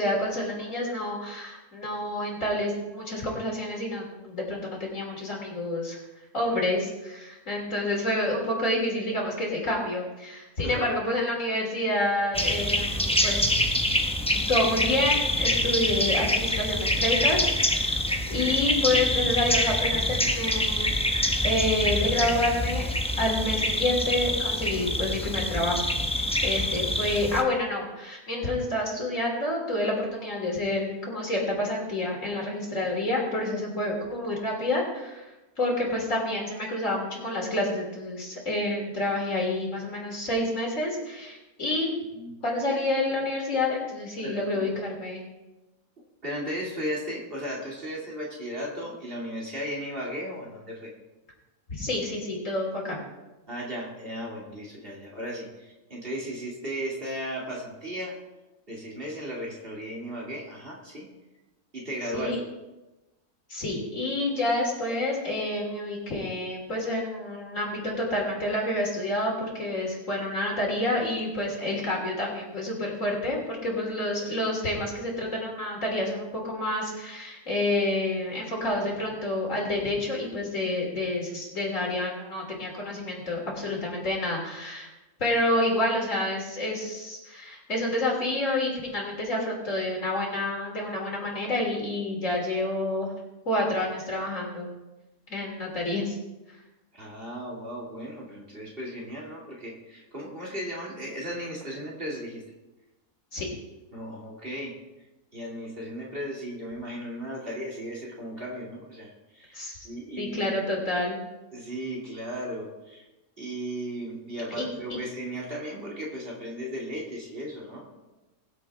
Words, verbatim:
sea, con solo niñas no, no entables muchas conversaciones y no, de pronto no tenía muchos amigos hombres. Entonces fue un poco difícil, digamos, que ese cambio. Sin embargo, pues en la universidad, eh, pues todo muy bien, estudié administración de empresas y pues gracias a Dios apenas terminé eh, de graduarme, al mes siguiente conseguí pues mi primer trabajo. Este fue, ah bueno, no, mientras estaba estudiando tuve la oportunidad de hacer como cierta pasantía en la registraduría, por eso se fue como muy rápida, porque pues también se me cruzaba mucho con las clases, entonces eh, trabajé ahí más o menos seis meses y cuando salí de la universidad, entonces sí logré ubicarme. Pero entonces estudiaste, o sea, tú estudiaste el bachillerato y la universidad ahí en Ibagué o en dónde fue? Sí, sí, sí, todo fue acá. Ah, ya, ya, bueno, listo, ya, ya, ahora sí. Entonces hiciste esta pasantía de seis meses en la registraduría en Ibagué, ajá, sí, y te graduaste. Sí, sí, y ya después eh, me ubiqué pues en un ámbito totalmente de lo que había estudiado porque es- fue en una notaría y pues el cambio también fue súper fuerte porque pues los, los temas que se tratan en una notaría son un poco más eh, enfocados de pronto al derecho y pues de, de, ese- de esa área no tenía conocimiento absolutamente de nada. Pero igual, o sea, es, es, es un desafío y finalmente se afrontó de una buena, de una buena manera y, y ya llevo cuatro años trabajando en notarías. Ah, wow, bueno, pero entonces pues genial, ¿no? Porque, ¿cómo, cómo es que se llaman? Eh, ¿Es administración de empresas, dijiste? Sí, No, ok. Y administración de empresas, sí, yo me imagino en una notaría sí debe ser como un cambio, ¿no? O sea, sí, y, claro, total. y sí, claro. Y, y aparte, Y, pero y pues genial también porque pues aprendes de leyes y eso, ¿no?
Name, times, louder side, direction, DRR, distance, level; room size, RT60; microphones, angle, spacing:
voice 1, 0.0-6.0 6.3-13.5 14.3-18.0 18.3-20.9 21.4-22.9 23.2-25.8 26.1-41.9 42.4-45.2 51.7-53.0 62.1-62.4 63.5-84.9 85.2-93.1 93.5-94.7 95.3-96.2 103.3-103.5 109.5-109.9 110.2-111.2 114.5-114.6, left 1 dB, 55° left, -2 dB, 3.5 m, -28 dB
sound 1, 12.3-27.4, left 1 dB, 5° left, 0.5 m, -26 dB
voice 2, 44.2-44.7 46.2-50.9 53.5-58.2 58.7-61.1 61.7-62.4 96.9-102.4 103.9-104.8 105.3-110.4 111.5-113.0 113.4-117.9, equal, 35° right, -3 dB, 2.8 m, -36 dB
21.5 x 7.9 x 3.5 m, 1.1 s
omnidirectional pair, 1.6 m